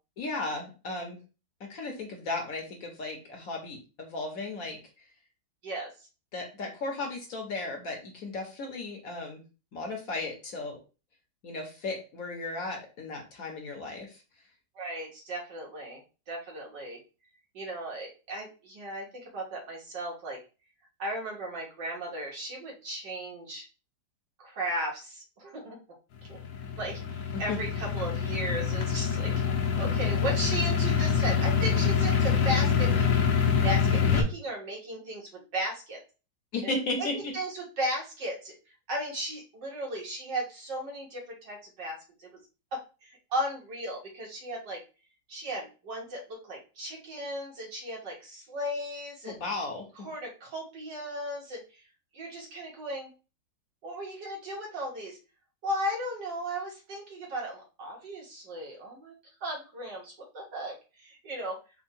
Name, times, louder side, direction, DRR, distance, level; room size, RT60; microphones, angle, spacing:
voice 1, 0.2-1.2 1.7-4.8 6.3-9.4 9.7-10.8 11.4-14.2 27.3-27.6 29.5-29.6 36.5-37.3 49.2-50.1, left 3 dB, 55° left, 2 dB, 1.2 m, -35 dB
voice 2, 14.8-16.0 16.3-17.0 17.5-20.4 21.0-23.7 24.4-26.0 26.3-26.4 26.8-29.3 29.8-36.0 36.6-36.7 37.0-38.6 38.9-42.3 42.7-44.8 45.3-49.4 50.0-51.8 52.1-53.1 53.8-55.2 55.6-59.2 59.4-61.6, right 1 dB, 75° right, -1 dB, 2.0 m, -36 dB
sound 1, 26.3-34.2, left 6 dB, 75° left, 1.4 m, -26 dB
4.5 x 2.2 x 4.3 m, 0.32 s
omnidirectional pair, 2.0 m